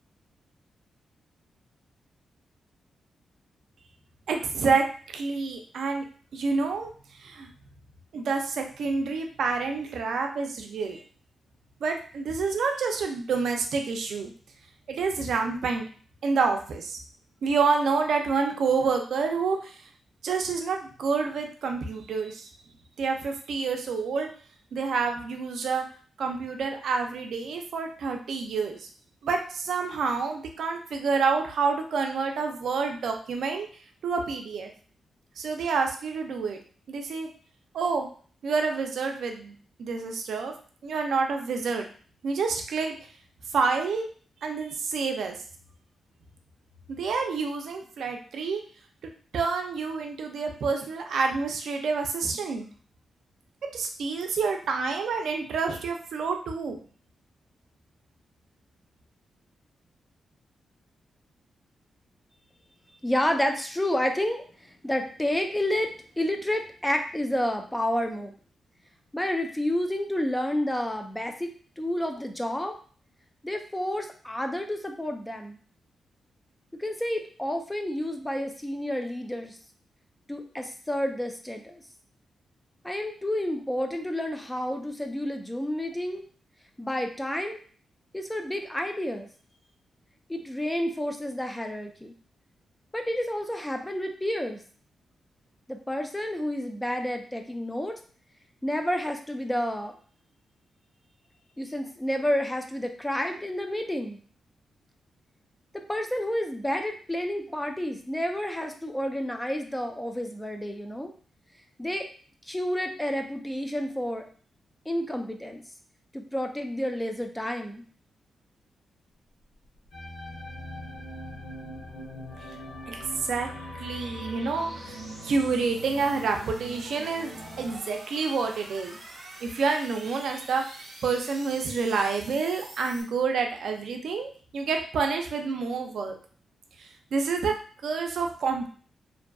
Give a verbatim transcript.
Exactly. And you know, the secondary parent trap is real. But this is not just a domestic issue, it is rampant in the office. We all know that one coworker who just is not good with computers. They are fifty years old, they have used a computer every day for thirty years. But somehow they can't figure out how to convert a Word document to a P D F. So they ask you to do it. They say, "Oh, you are a wizard with this stuff." You are not a wizard. You just click file and then save as. They are using Flattery to turn you into their personal administrative assistant. It steals your time and interrupts your flow too. Yeah, that's true. I think the take illit- illiterate act is a power move. By refusing to learn the basic tool of the job, they force others to support them. You can say it often used by a senior leaders to assert the status. I am too important to learn how to schedule a Zoom meeting by time is for big ideas. It reinforces the hierarchy. But it has also happened with peers. The person who is bad at taking notes never has to be the you sense never has to be the cried in the meeting. The person who is bad at planning parties never has to organize the office birthday, you know. They curate a reputation for incompetence to protect their leisure time. Exactly, you know, curating a reputation is exactly what it is. If you are known as the person who is reliable and good at everything, you get punished with more work. This is the curse of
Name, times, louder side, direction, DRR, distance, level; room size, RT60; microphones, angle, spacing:
voice 1, 4.3-6.0 6.3-6.9 7.2-7.5 8.1-11.0 11.8-14.3 14.9-15.8 16.2-17.0 17.4-19.8 20.2-22.5 23.0-24.3 24.7-25.8 26.2-28.9 29.2-33.7 34.0-34.7 35.4-36.6 36.9-37.3 37.7-38.1 38.4-39.5 39.8-40.5 40.8-41.8 42.2-42.9 43.5-44.1 44.4-45.4 46.9-48.6 49.3-52.6 53.7-56.8 122.9-123.0 123.3-123.5 123.7-125.0 125.2-129.0 129.4-136.1 136.8-137.5 137.8-138.7, right 4 dB, 75° right, 4 dB, 0.4 m, -28 dB
voice 2, 63.0-68.3 69.1-71.5 71.8-72.7 73.4-75.6 76.8-79.6 80.3-81.8 82.8-86.2 86.8-87.6 88.1-89.3 90.3-92.1 92.9-94.6 95.7-98.0 98.6-99.9 101.6-104.2 105.7-111.1 111.8-112.1 112.5-114.2 114.9-115.6 116.1-117.9, left 1 dB, 10° left, 4 dB, 0.3 m, -30 dB
sound 1, 119.3-133.0, right 1 dB, 55° right, 1.0 m, -47 dB
sound 2, 119.9-127.8, equal, 85° left, 0.8 m, -41 dB
2.6 x 2.4 x 2.2 m, 0.43 s
wide cardioid pair, 120°, 0 cm